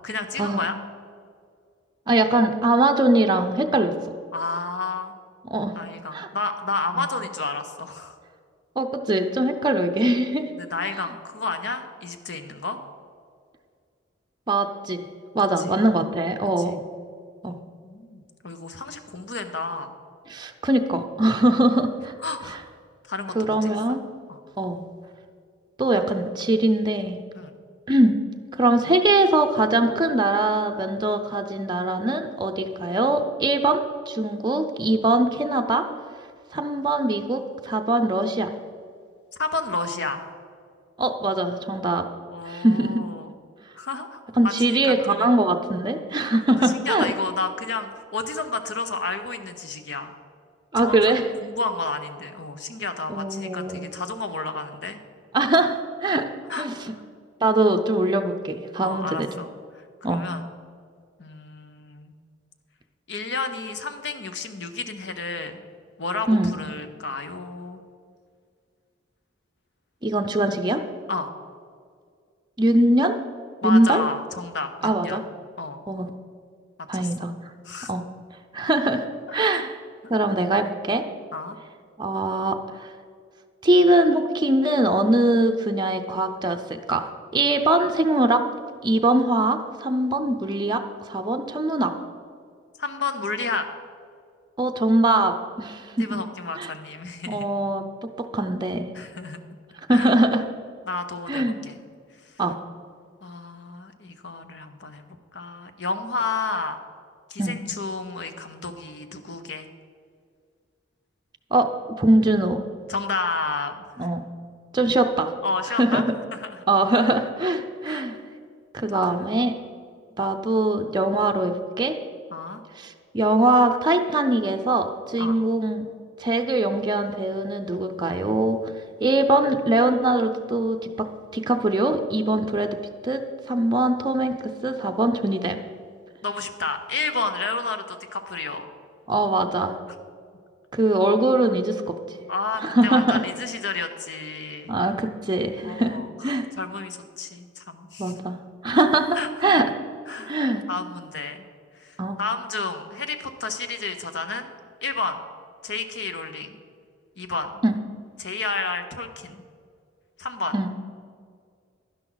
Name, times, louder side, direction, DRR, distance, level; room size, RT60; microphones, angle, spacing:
voice 1, 0.0-0.7 3.8-3.9 4.3-5.1 5.8-8.2 10.6-12.8 15.6-15.8 17.5-19.9 21.4-21.5 22.2-22.6 23.1-24.0 24.3-24.4 27.3-27.6 39.4-40.3 42.3-43.3 43.7-45.3 46.5-50.1 50.8-51.0 51.4-55.0 56.5-56.8 58.8-59.5 60.1-60.4 61.2-62.1 63.1-65.6 66.0-67.8 71.1-71.3 73.6-75.2 75.6-75.8 76.9-77.1 77.6-77.9 79.3-79.6 80.0-80.1 81.3-81.6 92.8-93.7 96.0-97.5 98.9-99.4 99.9-100.1 100.9-101.8 103.2-106.8 107.3-109.7 112.9-114.1 115.4-116.0 116.3-116.6 117.8-118.1 118.9-119.2 122.3-122.6 125.2-125.3 136.2-138.6 142.3-144.7 145.6-148.2 149.1-149.3 150.1-150.3 150.7-151.4 151.8-154.5 154.8-155.2 155.6-156.6 157.2-157.6 158.2-159.4 160.2-160.5, left 4 dB, 65° left, 9 dB, 0.9 m, -31 dB
voice 2, 2.1-3.9 5.5-5.8 6.1-6.3 8.8-10.5 14.5-15.0 15.3-16.8 17.4-17.6 20.3-22.1 23.3-24.0 24.6-24.8 25.8-27.2 27.9-28.2 28.6-35.9 36.5-38.5 41.0-42.1 42.5-43.0 44.4-47.1 50.7-51.2 53.1-53.9 55.3-56.3 56.6-56.8 57.4-59.3 60.0-60.2 66.3-66.5 70.0-70.8 72.6-73.2 73.6-74.0 74.8-75.2 75.9-76.1 76.9-77.3 77.9-78.0 78.5-79.1 79.3-79.7 80.1-81.0 82.0-82.6 83.6-88.5 88.8-91.9 94.6-96.2 96.6-96.7 97.3-98.9 99.9-100.5 101.3-101.6 102.4-102.6 107.4-107.6 111.5-112.6 114.0-114.2 114.7-115.3 115.8-116.0 116.7-118.2 118.7-119.6 120.2-122.0 122.8-125.9 126.2-128.6 129.0-131.1 131.3-132.8 133.0-135.6 139.1-139.8 140.7-142.0 142.6-143.2 144.7-146.5 148.0-149.7 150.3-150.6 152.0-152.2 157.6-157.7 160.5-160.7, right 2 dB, 25° right, 5 dB, 0.6 m, -22 dB
11.5 x 10.5 x 4.0 m, 2.2 s
head